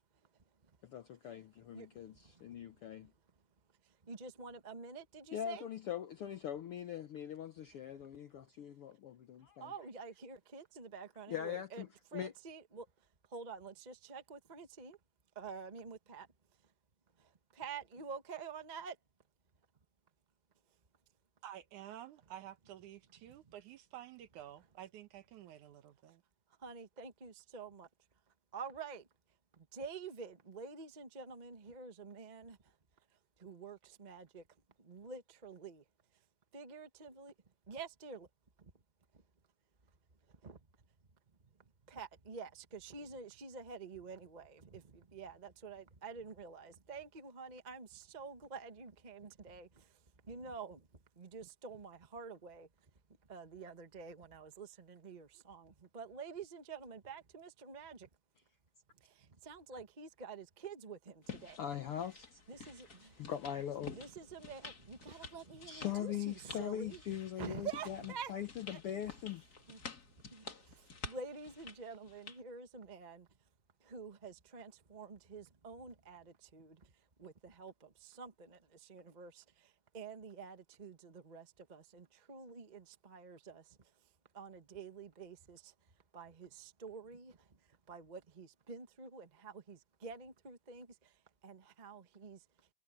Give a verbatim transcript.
if that's okay, just with the kids in the U K. You just want a, a minute, did you yeah, say? Yeah, it's only so. It's only so. Mina, Mina wants to share, don't you? Got you. What, what we done? Oh, I hear kids in the background. Yeah, anyway. yeah. Uh, Francine, well, hold on. Let's just check with Francine. Uh, I mean, with Pat. Pat, you okay on that? I am. I have to leave too, but he's fine to go. I think I can wait a little bit. Honey, thank you so much. All right. David, ladies and gentlemen, here's a man who works magic, literally, figuratively. Yes, dear. Pat, yes, because she's a, she's ahead of you anyway. If, if yeah, that's what I I didn't realize. Thank you, honey. I'm so glad you came today. You know, you just stole my heart away uh, the other day when I was listening to your song. But ladies and gentlemen, back to Mister Magic. Sounds like he's got his kids with him today. I have. This is. I've got my little. This is a man. You gotta let me introduce Sorry, you, sorry, dude. I was getting excited and bursting. Ladies and gentlemen, here is a man who has transformed his own attitude with the help of something in this universe and the attitudes of the rest of us, and truly inspires us on a daily basis by his story, by what he's been through and how he's getting through things, and how he's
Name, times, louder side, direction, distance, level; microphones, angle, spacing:
voice 1, 0.8-3.1 5.3-9.7 11.3-11.9 12.1-12.3 61.6-62.7 63.2-64.0 65.7-69.4, left 10 dB, 70° left, 1.3 m, -41 dB
voice 2, 1.7-2.7 3.0-3.1 3.8-5.7 9.6-11.8 12.1-15.0 15.3-16.3 16.6-16.7 17.2-19.0 23.3-23.5 26.6-27.9 28.3-29.1 29.5-32.7 33.4-34.4 34.8-35.8 36.5-37.3 37.7-38.3 38.6-38.7 39.1-39.2 40.3-40.6 41.4-52.7 53.3-58.1 58.9-61.6 62.5-63.3 63.9-67.0 67.4-68.3 68.7-68.8 69.7-69.8 70.1-73.3 73.8-84.1 84.3-85.7 86.1-92.7, right 5 dB, 30° right, 0.7 m, -49 dB
voice 3, 21.4-26.2, right 11 dB, 75° right, 2.5 m, -51 dB
sound 1, 61.2-72.4, left 4 dB, 30° left, 2.4 m, -51 dB
omnidirectional pair, 3.6 m